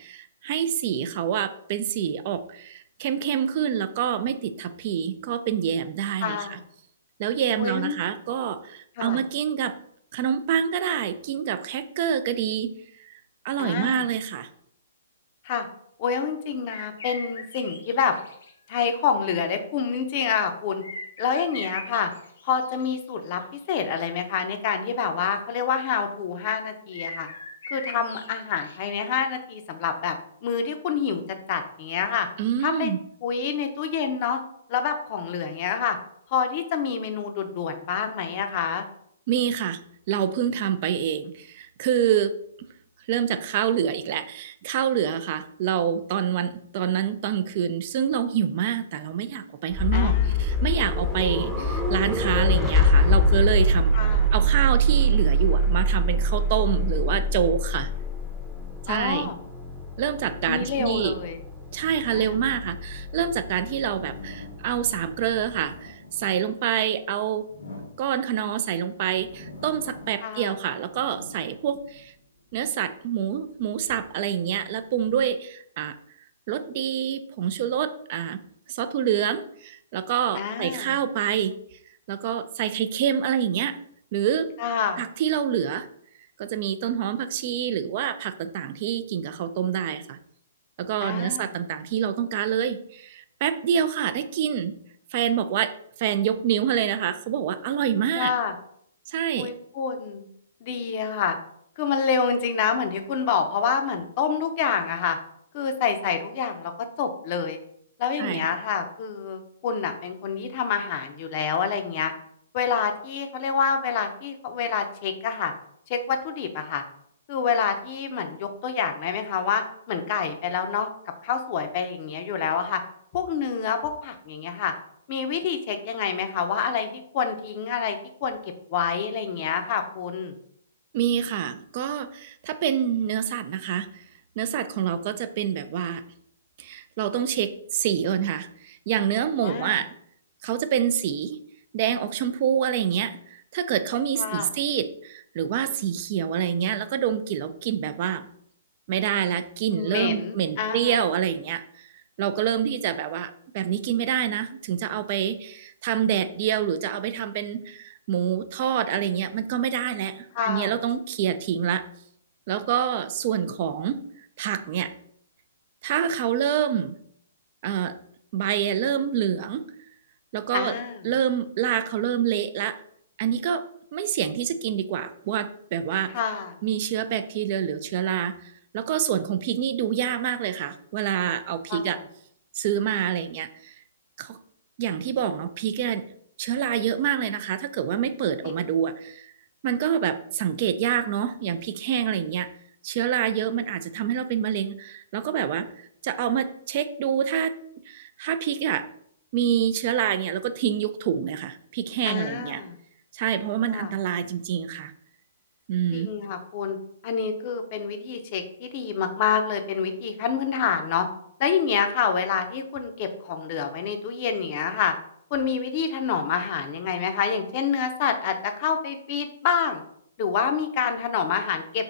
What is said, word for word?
ให้สีเขาอะเป็นสีออกเข้ม ๆ ขึ้น แล้วก็ไม่ติดทัพพี ก็เป็นแยมได้ค่เลยค่ะ ะ แล้วแยโมเรอ๊ย านะคะก็คเอ่ามาะ กินกับขนมปังก็ได้ กินกับแครกเกอร์ก็ดี อร่ออยมากา เลยค่ะ ค่ะ โอ๊ย เอาจริง ๆ นะ เป็นสิ่งที่แบบใช้ของเหลือได้คุ้มจริง ๆ อะค่ะคุณ แล้วอย่างเงี้ยค่ะ พอจะมีสูตรลับพิเศษอะไรไหมคะ? ในการที่แบบว่า เขาเรียกว่า How to ห้า นาทีอะค่ะ คือทำอาหารภายใน ห้า นาที สำหรับแบบมื้อที่คุณหิวจัด ๆ อย่างเงี้ยค่ะ อืถ้าไปม คุ้ยในตู้เย็นเนาะ แล้วแบบของเหลือ อย่างเงี้ยค่ะ พอที่จะมีเมนูด่วน ๆ บ้างไหมอะคะ? มีค่ะ เราเพิ่งทำไปเอง คือเริ่มจากข้าวเหลืออีกแล้ว ข้าวเหลืออะค่ะ เราตอนวัน ตอนนั้นตอนคืน ซึ่งเราหิวมาก แต่เราไม่อยากออกไปข้างอนอก า ไม่อยากออกไปร้านค้า อะไรอย่างเงี้ยค่ะ เราก็เลยทค่ำ เอาะ ข้าวที่เหลืออยู่อะมาทำเป็นข้าวต้ม หรือว่าโจ๊กค่ะ ใชอ๋อ ่ เริ่มจากการทอันนี้เร็วี่ เลย ใช่ค่ะ เร็วมากค่ะ เริ่มจากการที่เราแบบเอาสามเกลออะค่ะใส่ลงไป เอาก้อนคะนอร์ใส่ลงไป ต้มสักแป๊บค่เดียวะ ค่ะ แล้วก็ใส่พวกเนื้อสัตว์ หมู หมูสับ อะไรอย่างเงี้ย แล้วปรุงด้วย อ่า รสดี ผงชูรส อ่า ซอสถั่วเหลือง แล้วก็อใส่ข้าา วไป แล้วก็ใส่ไข่เค็ม อะไรอย่างเงี้ย หรือค่ผักะ ที่เราเหลือ ก็จะมีต้นหอม ผักชี หรือว่าผักต่าง ๆ ที่กินกับข้าวต้มได้ค่ะ แล้วก็อเนื้อสัตว์า ต่าง ๆ ที่เราต้องการเลย แป๊บเดียวค่ะได้กิน แฟนบอกว่า แฟนยกนิ้วให้เลยนะคะ เขาบอกว่า "อร่อยมาค่ก" ะ ใชอุ๊ย ่ คุณ ดีอะค่ะ คือมันเร็วจริง ๆ นะ เหมือนที่คุณบอก เพราะว่าเหมือนต้มทุกอย่างอะค่ะ คือใส่ ๆ ทุกอย่างแล้วก็จบเลย แล้วใชอย่างเงี้ย่ ค่ะ คือคุณน่ะเป็นคนที่ทำอาหารอยู่แล้ว อะไรอย่างเงี้ย เวลาที่ เขาเรียกว่า เวลาที่ ข เวลาเช็กอะค่ะ เช็กวัตถุดิบอะค่ะ คือเวลาที่เหมือนยกตัวอย่างได้ไหมคะว่า เหมือนไก่ไปแล้วเนาะ กับข้าวสวยไป อย่างเงี้ย อยู่แล้วอะค่ะ พวกเนื้อ พวกผัก อย่างเงี้ยค่ะ มีวิธีเช็กยังไงไหมคะว่า อะไรที่ควรทิ้ง อะไรที่ควรเก็บไว้ อะไรอย่างเงี้ยค่ะคุณ? มีค่ะ ก็ถ้าเป็นเนื้อสัตว์นะคะ เนื้อสัตว์ของเราก็จะเป็นแบบว่า เราต้องเช็กสีก่อนค่ะ อย่างเนื้อหมูออะ า เขาจะเป็นสีแดงออกชมพู อะไรอย่างเงี้ย ถ้าเกิดเขามีค่สีะ ซีด หรือว่าสีเขียว อะไรอย่างเงี้ย แล้วก็ดมกลิ่นแล้วกลิ่นแบบว่าไม่ได้แล้ว กลิ่นเรเหมิ่็มน เหม็นอเปรี้ยว า อะไรอย่างเงี้ย เราก็เริ่มที่จะแบบว่า แบบนี้กินไม่ได้นะ ถึงจะเอาไปทำแดดเดียว หรือจะเอาไปทำเป็นหมูทอด อะไรอย่างเงี้ย มันก็ไม่ได้แล้ว ค่อันเนี้ยเราะ ต้องเคลียร์ทิ้งแล้ว แล้วก็ส่วนของผักเนี่ย ถ้าเขาเริ่ม เอ่อ ใบอะเริ่มเหลือง แล้วก็อา เริ่ม รากเขาเริ่มเละแล้ว อันนี้ก็ไม่เสี่ยงที่จะกินดีกว่า ว่าแบบว่าค่ะ มีเชื้อแบคทีเรีย หรือเชื้อรา แล้วก็ส่วนของพริกนี่ดูยากมากเลยค่ะ เวลาเอาพคร่ิกอะะ ซื้อมา อะไรอย่างเงี้ย เขา อย่างที่บอกเนาะ พริกอะเชื้อราเยอะมากเลยนะคะ ถ้าเกิดว่าไม่เปิดออกมาดูอะ มันก็แบบสังเกตยากเนาะ อย่างพริกแห้ง อะไรอย่างเงี้ย เชื้อราเยอะมันอาจจะทำให้เราเป็นมะเร็ง เราก็แบบว่าจะเอามาเช็กดู ถ้า ถ้าพริกอะมีเชื้อรา อย่างเงี้ย เราก็ทิ้งยกถุงเลยค่ะ พริกแห้อง อะไรอย่างเงี้ย า ใช่ เพราะว่ามันค่อันตะ รายจริง ๆ ค่ะ อืจริงม ค่ะคุณ อันนี้คือเป็นวิธีเช็กที่ดีมาก ๆ เลย เป็นวิธีขั้นพื้นฐานเนาะ แล้วอย่างเงี้ยค่ะ เวลาที่คุณเก็บของเหลือไว้ในตู้เย็น อย่างเงี้ยค่ะ คุณมีวิธีถนอมอาหารยังไงไหมคะ? อย่างเช่น เนื้อสัตว์อาจจะเข้าไปฟรีซบ้าง หรือว่ามีการถนอมอาหารเก็บ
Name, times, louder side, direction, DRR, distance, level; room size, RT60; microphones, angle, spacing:
voice 1, 0.0-6.6 7.2-9.8 10.1-13.2 13.4-14.5 32.4-33.0 39.3-39.8 40.1-42.3 43.1-53.9 54.3-57.9 58.9-59.3 60.0-61.1 61.7-67.5 68.0-72.1 72.5-76.0 76.5-78.4 78.7-81.5 82.1-83.8 84.1-84.5 85.0-85.9 86.4-90.2 90.8-94.8 95.1-98.3 99.1-99.5 108.2-108.5 130.9-134.0 134.4-136.0 136.6-139.9 140.4-141.4 141.7-148.3 148.9-151.9 152.2-161.9 162.5-164.0 164.4-164.9 165.8-167.0 167.6-168.0 168.3-169.7 170.3-170.7 171.0-172.8 173.2-173.7 173.9-176.1 176.6-178.3 178.7-182.0 182.5-183.8 184.2-184.4 184.8-186.0 186.4-189.3 189.6-192.5 192.8-197.6 197.9-198.9 199.3-202.6 203.1-204.9 205.7-206.1, right 9 dB, 45° right, 12 dB, 0.3 m, -26 dB
voice 2, 6.2-6.6 7.6-8.0 9.0-9.2 13.6-14.1 15.4-15.7 16.0-18.2 18.7-20.8 21.2-22.1 22.4-27.3 27.7-30.2 30.4-31.2 31.5-32.3 32.6-32.9 33.2-34.4 34.7-36.0 36.3-38.9 49.9-50.4 53.9-54.3 58.9-59.4 60.4-61.4 62.1-62.4 70.2-70.5 80.3-80.9 84.6-85.0 91.0-91.6 98.1-98.5 99.4-100.3 100.6-101.4 101.8-105.2 105.5-106.7 107.0-107.6 108.0-112.1 112.5-115.5 115.9-116.8 117.3-120.9 121.2-122.8 123.1-124.7 125.1-128.4 128.7-130.3 139.4-139.8 144.2-144.5 149.7-151.0 160.4-160.7 170.5-171.0 176.1-176.6 181.7-182.0 188.4-188.6 202.0-202.8 203.6-203.9 205.9-206.8 207.0-211.1 211.4-214.9 215.3-219.8 220.2-221.8, left 7 dB, 40° left, 7 dB, 0.5 m, -27 dB
sound 1, 13.5-14.2 16.7-18.5 18.8-18.9 19.2-19.3 20.8-23.1 23.4-23.5 26.9-29.2, left 3 dB, 75° left, 0.8 m, -39 dB
sound 2, 49.7-65.6, equal, ahead, 0.6 m, -24 dB
sound 3, 64.0-64.8 65.3-68.5 69.0-70.4 70.7-72.6 73.2-75.3, left 2 dB, 90° left, 1.2 m, -45 dB
3.4 x 2.6 x 3.9 m, 0.68 s
hypercardioid pair, 145°, 0 cm